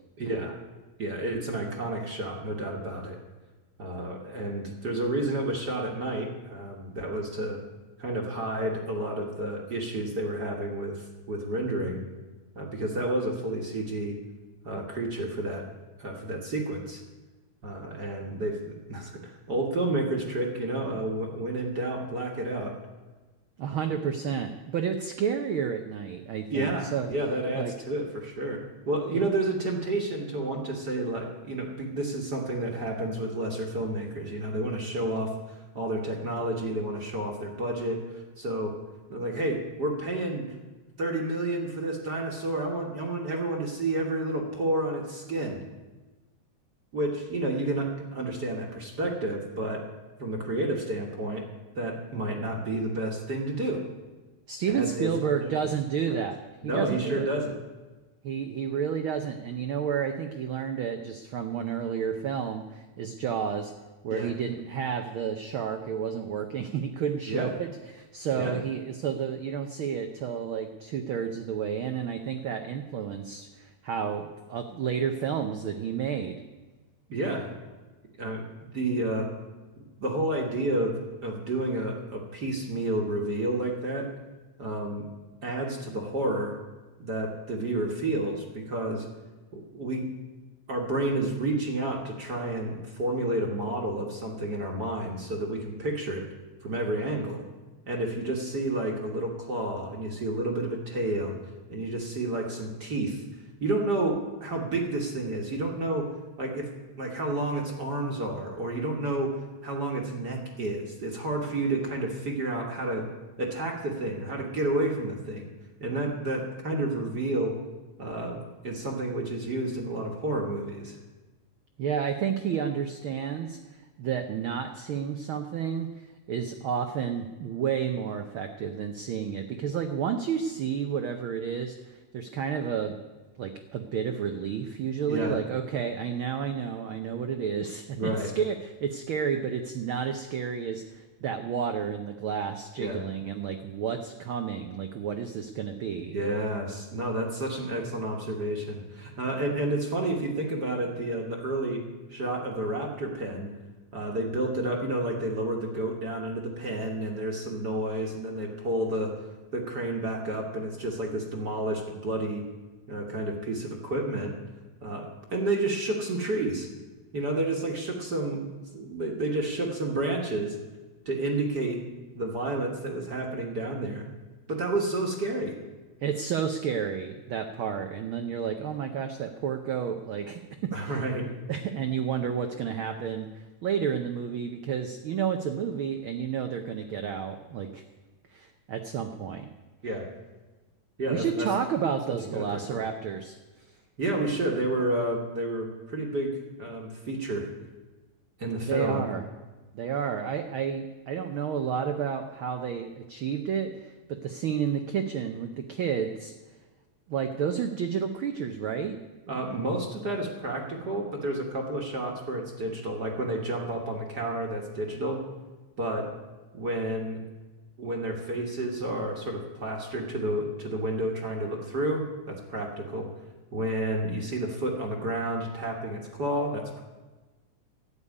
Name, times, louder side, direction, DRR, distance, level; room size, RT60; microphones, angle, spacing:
voice 1, 0.2-0.5 1.0-3.2 3.8-7.6 8.0-12.0 12.5-14.2 14.6-15.6 16.0-17.0 17.6-22.7 26.5-38.8 39.1-40.5 41.0-45.6 46.9-49.8 50.2-51.4 51.7-53.8 54.7-55.1 55.4-55.7 56.1-56.2 56.6-57.6 64.1-64.3 67.3-67.5 68.3-68.6 77.1-77.5 78.2-78.5 78.7-79.3 80.0-84.1 84.6-85.0 85.4-86.6 87.0-89.1 89.5-90.0 90.7-96.2 96.6-97.4 97.9-101.4 101.7-103.2 103.6-106.1 106.4-106.7 107.0-109.3 109.6-113.1 113.4-115.5 115.8-117.6 118.0-121.0 135.1-135.4 137.9-138.3 142.8-143.0 146.1-151.8 152.1-153.5 153.9-159.3 159.5-162.4 162.9-164.3 164.8-166.7 167.1-170.6 171.0-171.8 172.1-174.1 174.5-175.6 180.7-181.3 189.8-190.1 191.0-191.5 192.3-192.8 194.0-197.5 198.4-199.0 209.3-215.2 215.8-216.1 216.5-217.2 217.8-223.1 223.5-226.8, right 1 dB, 45° right, 1 dB, 1.6 m, -30 dB
voice 2, 23.6-27.1 27.5-27.7 29.2-29.3 54.5-56.4 56.6-57.3 58.2-63.7 64.0-76.4 121.8-132.9 133.4-146.2 176.0-187.8 188.3-189.4 191.1-193.4 198.6-199.2 199.7-206.3 207.1-209.0, right 7 dB, 80° right, 6 dB, 1.1 m, -31 dB
12.5 x 8.4 x 9.5 m, 1.2 s
omnidirectional pair, 3.3 m